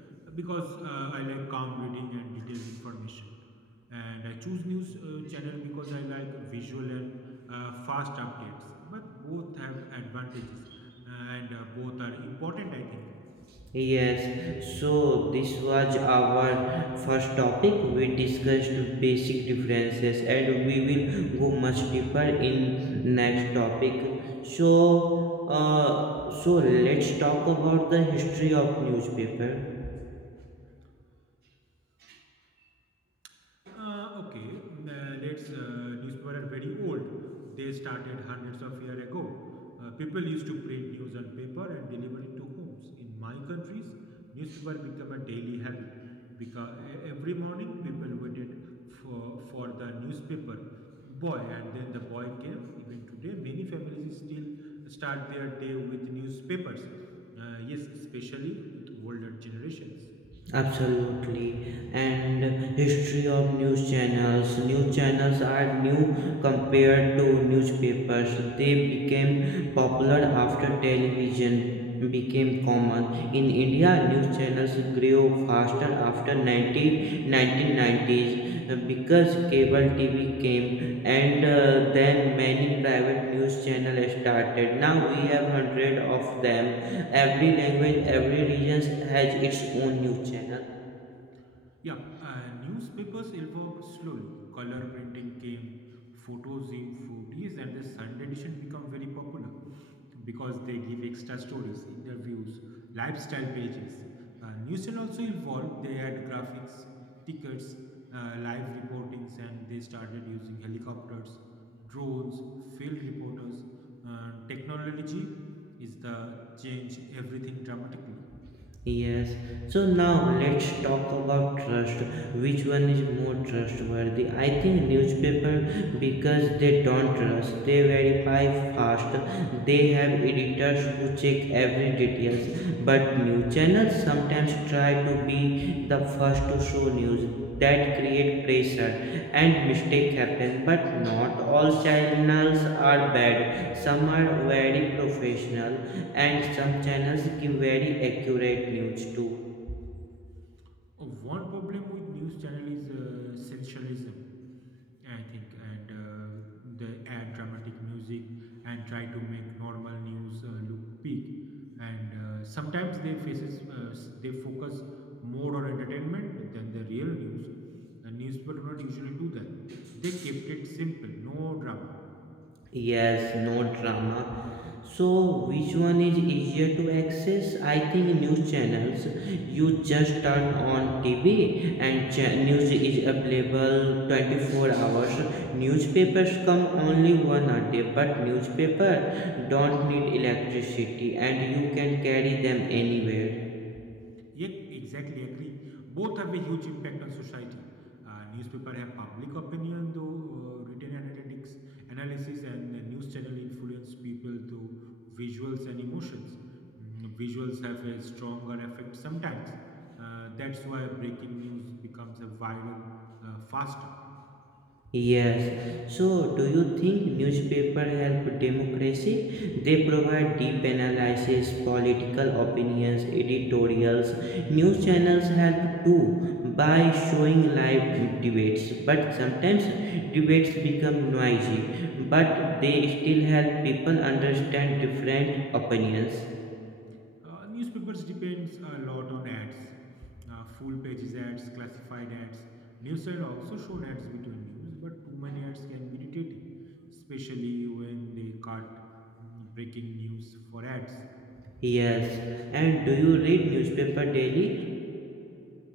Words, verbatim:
because uh, I like calm reading and detailed information. And I choose news uh, channel because I like visual and uh, fast updates. But both have advantages, uh, and uh, both are important, I think. Yes, so this was our first topic. We discussed basic differences and we will go much deeper in next topic. So, uh, so let's talk about the history of newspaper. Uh, okay, mm, uh, let's uh, newspaper are very old. They started hundreds of years ago. Uh, people used to print news on paper and deliver it to homes. In my countries, newspaper became a daily habit because every morning people waited for for the newspaper boy, and then the boy came. Even today, many families still start their day with newspapers. Uh, yes, especially with older generations. Absolutely. And history of news channels. News channels are new compared to newspapers. They became popular after television became common. In India, news channels grew faster after nineteen nineteen nineties uh, because cable T V came and uh, then many private news channels started. Now we have hundred of them. Every language, every region has its own news channel. Yeah, uh, newspapers evolved slowly. Color printing came, photos in forties, and the Sunday edition become very popular because they give extra stories, interviews, lifestyle pages. Uh, news channel also evolved. They add graphics, tickets, uh, live reportings, and they started using helicopters, drones, field reporters. Uh, technology is the change everything dramatically. Yes. So now let's talk about trust. Which one is more trustworthy? I think newspaper because they don't trust. They verify fast. They have editors who check every details. But news channels sometimes try to be the first to show news. That create pressure and mistake happen. But not all channels are bad. Some are very professional and some channels give very accurate news too. Uh, One problem with news channel is uh, sensationalism, I think, and uh, they add dramatic music and try to make normal news uh, look big. And uh, sometimes they faces uh, s- they focus more on entertainment than the real news. And newspaper do not usually do that. They kept it simple, no drama. Yes, no drama. So, which one is easier to access? I think news channels. You just turn on T V and cha- news is available twenty-four hours. Newspapers come only one a day, but newspaper don't need electricity and you can carry them anywhere. Yeah, exactly agree. Both have a huge impact on society. Uh, newspaper have public opinion, though uh, written analytics, analysis, and the news channel influence people through visuals and emotions. Mm, visuals have a stronger effect sometimes. Uh, that's why breaking news becomes a viral uh, faster. Yes. So, do you think newspaper help democracy? They provide deep analysis, political opinions, editorials. News channels help too by showing live debates. But sometimes debates become noisy, but they still help people understand different opinions. Uh, newspapers depends a lot on ads, uh, full pages ads, classified ads. News site also shown ads between news, but too many ads can be irritating, especially when they cut mm, breaking news for ads. Yes. And do you read newspaper daily?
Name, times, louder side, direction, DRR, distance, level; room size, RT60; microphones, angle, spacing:
voice 1, 0.3-3.3 3.9-7.2 7.5-13.0 33.7-37.1 37.4-39.4 39.8-43.9 44.3-45.9 46.3-48.5 48.9-50.6 51.0-56.8 57.3-59.9 83.7-83.8 91.8-95.7 96.2-102.6 102.9-103.9 104.4-106.8 107.3-107.7 108.1-111.4 111.8-112.4 112.7-113.6 114.0-115.3 115.8-118.2 151.0-154.2 155.0-161.2 161.8-164.8 165.2-167.5 168.0-169.5 169.9-171.9 194.3-197.7 198.0-204.7 205.1-206.3 206.8-209.5 210.0-212.8 213.2-213.9 237.2-239.7 240.2-242.4 242.8-246.4 247.1-248.7 249.2-251.0, right 1 dB, 80° right, 5 dB, 0.9 m, -38 dB
voice 2, 13.7-29.6 33.7-33.8 60.5-90.6 118.9-149.3 172.7-193.3 214.9-225.6 225.8-236.2 245.3-245.4 251.6-254.6, right 1 dB, 50° right, 3 dB, 0.7 m, -24 dB
12.0 x 6.5 x 8.0 m, 2.7 s
head